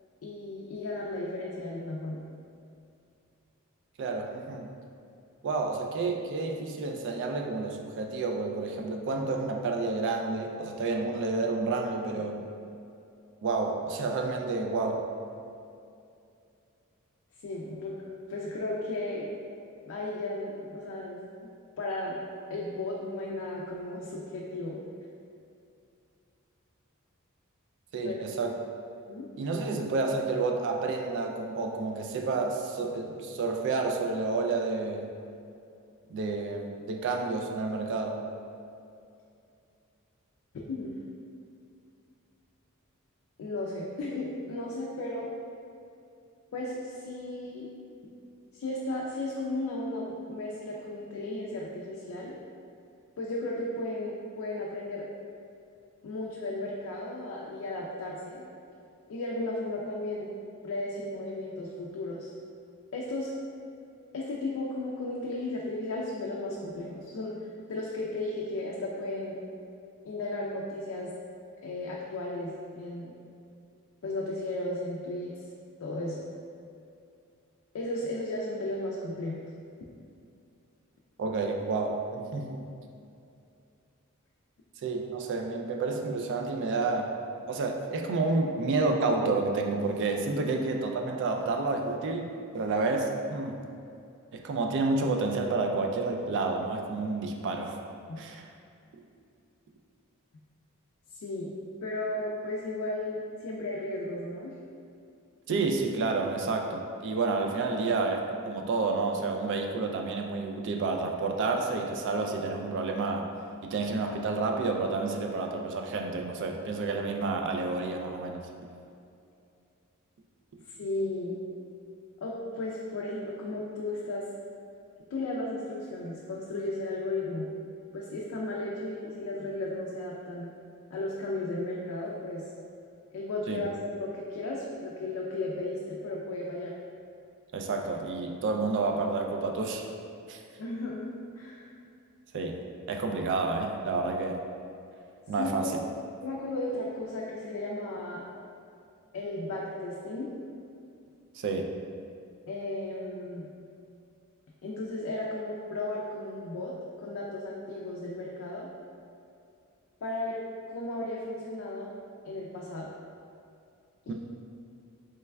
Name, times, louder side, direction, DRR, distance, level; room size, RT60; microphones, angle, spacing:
voice 1, 0.2-2.2 17.4-19.3 19.8-21.3 21.8-22.2 22.5-24.8 28.0-28.2 29.1-29.3 40.7-41.0 43.4-45.3 46.5-47.7 48.5-52.4 53.2-55.1 56.0-58.4 59.1-60.3 60.6-62.3 62.9-63.3 64.1-67.3 67.7-69.4 70.0-71.1 71.6-73.1 74.0-75.4 75.8-76.2 77.7-79.4 98.1-98.2 101.1-101.5 101.8-104.5 120.7-121.4 122.2-124.3 125.1-127.5 127.9-130.5 130.9-132.5 133.1-136.7 140.6-141.6 145.4-145.8 146.2-148.2 149.1-150.3 152.5-153.5 154.6-158.7 160.0-160.4 160.7-161.9 162.2-162.9 164.1-164.2, left 2 dB, 65° left, -3 dB, 0.3 m, -35 dB
voice 2, 4.0-4.7 5.4-12.4 13.4-15.1 27.9-28.5 29.4-35.1 36.1-38.2 81.2-82.7 84.8-92.3 92.5-93.6 94.3-97.8 98.2-98.5 105.5-113.3 113.6-118.4 133.5-133.6 137.5-139.8 140.3-140.4 142.3-144.4 145.3-145.8 151.3-151.7 164.1-164.2, right 3 dB, 55° right, 3 dB, 0.3 m, -30 dB
3.3 x 3.2 x 2.2 m, 2.5 s
head